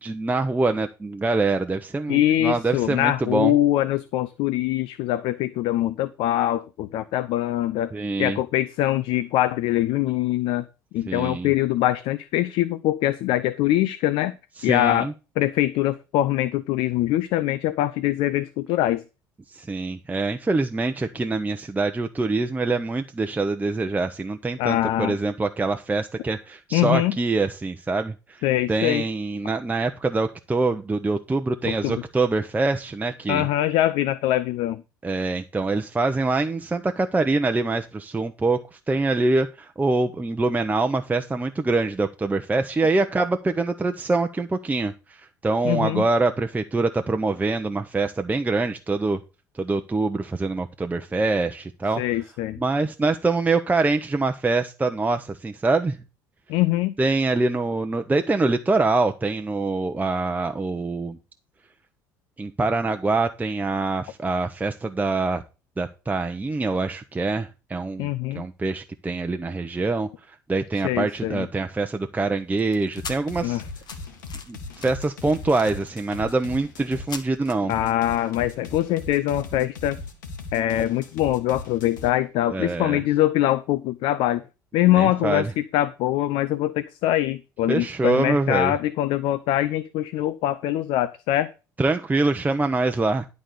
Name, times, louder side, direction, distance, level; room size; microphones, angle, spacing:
voice 1, 0.0-3.5 7.9-8.4 11.1-11.5 14.6-15.1 19.5-28.4 28.7-33.5 35.0-49.2 49.6-52.0 52.6-56.0 57.0-61.2 62.4-65.4 65.8-68.1 68.3-73.6 74.5-77.8 82.5-83.0 84.9-85.5 87.7-88.8 91.8-93.3, right 3 dB, 15° right, 0.9 m, -24 dB
voice 2, 2.1-7.9 8.2-10.7 10.9-14.3 14.6-15.1 15.4-19.0 24.6-25.2 26.7-27.2 28.4-29.1 31.7-32.0 33.3-34.8 45.6-46.0 52.0-52.6 56.5-56.9 68.0-68.4 70.8-71.5 73.4-73.6 77.7-80.0 80.5-84.4 84.7-91.5, left 14 dB, 60° left, 0.6 m, -23 dB
sound 1, 72.2-77.5, left 5 dB, 45° left, 1.7 m, -43 dB
sound 2, 73.0-77.1 77.7-82.1, left 3 dB, 80° left, 1.8 m, -38 dB
11.0 x 4.2 x 6.7 m
hypercardioid pair, 60°, 10 cm